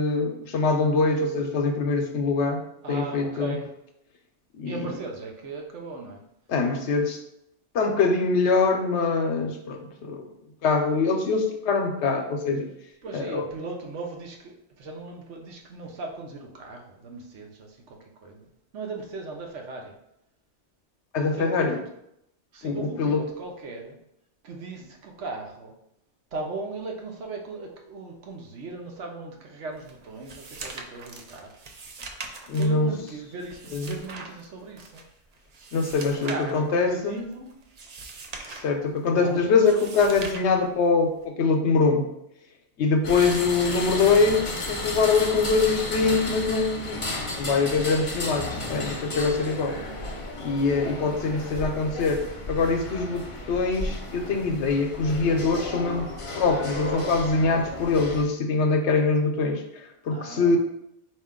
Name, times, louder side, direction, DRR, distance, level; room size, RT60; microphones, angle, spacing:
voice 1, 0.0-2.6 2.9-3.6 4.6-4.9 6.5-7.2 7.7-10.2 10.6-12.7 13.1-13.4 21.1-21.8 22.6-23.2 32.5-32.9 33.7-33.9 35.7-37.2 38.5-42.1 42.8-47.0 47.4-49.8 50.4-52.2 52.5-56.1 56.4-60.6, left 4 dB, 75° left, 4 dB, 0.9 m, -23 dB
voice 2, 2.8-3.7 4.6-6.2 13.0-19.9 21.2-21.8 22.5-24.0 24.4-25.7 26.3-31.6 32.6-35.0 36.1-37.5 39.1-39.5 47.5-48.7 49.7-50.0 60.1-60.6, right 3 dB, 85° right, 1 dB, 1.1 m, -38 dB
Flipping Through Notebook, 29.7-41.3, right 3 dB, 55° right, 0.4 m, -42 dB
sound 1, 43.0-58.2, left 2 dB, 35° left, 0.5 m, -33 dB
4.3 x 2.7 x 3.6 m, 0.79 s
omnidirectional pair, 1.2 m